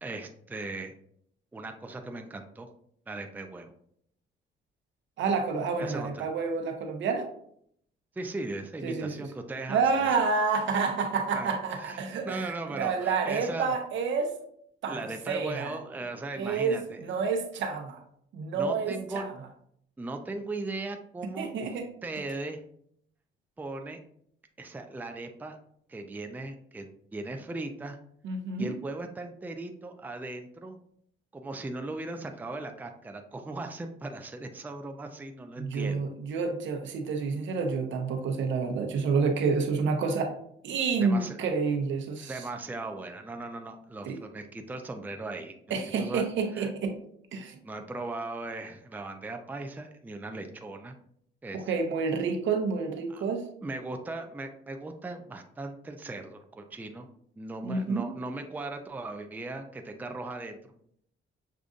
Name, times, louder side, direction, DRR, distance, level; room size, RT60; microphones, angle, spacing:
voice 1, 0.0-0.9 1.5-2.7 3.1-3.7 5.8-6.3 8.2-10.1 11.3-13.8 14.9-17.0 18.5-19.4 20.0-22.6 23.6-24.0 24.6-25.6 25.9-28.0 28.6-30.8 31.3-36.1 39.2-39.3 41.0-41.4 42.3-46.2 46.5-46.7 47.6-51.0 51.4-51.7 53.1-53.2 53.6-57.1 57.4-60.7, right 2 dB, 10° right, 5 dB, 0.4 m, -38 dB
voice 2, 5.2-7.3 8.8-9.3 9.7-14.3 14.8-15.8 16.3-18.0 18.3-19.2 21.4-21.9 28.2-28.7 35.6-40.3 40.6-42.3 44.1-44.2 45.7-47.0 47.3-47.6 51.5-53.4 57.6-58.1, right 5 dB, 70° right, 4 dB, 0.8 m, -29 dB
6.6 x 2.4 x 2.4 m, 0.68 s
cardioid pair, 90°, 20 cm